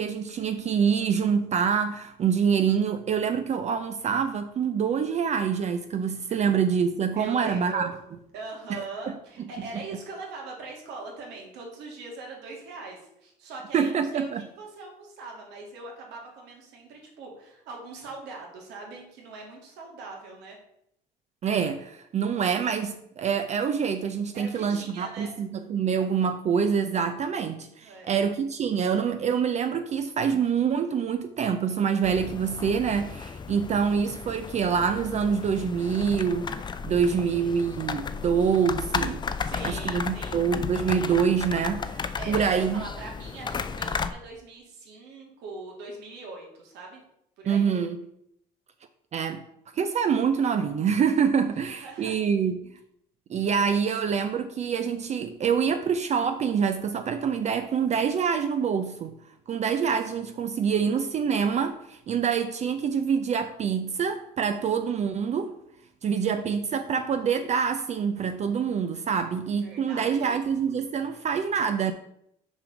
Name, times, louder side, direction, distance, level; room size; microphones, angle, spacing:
voice 1, 0.0-7.9 8.7-9.2 13.7-14.4 21.4-39.2 39.6-42.8 47.5-48.0 49.1-49.4 49.7-52.7 53.3-59.1 59.5-65.5 66.0-71.9, right 7 dB, 40° right, 0.5 m, -26 dB
voice 2, 7.2-7.9 8.3-14.3 14.6-20.6 24.3-25.3 27.8-28.1 36.9-37.5 39.4-40.4 42.2-47.0 47.4-47.8 51.6-52.1 69.6-70.4, right 3 dB, 90° right, 2.2 m, -41 dB
sound 1, 32.0-44.1, left 5 dB, 25° left, 0.5 m, -34 dB
6.2 x 5.0 x 5.0 m
cardioid pair, 110°, 17 cm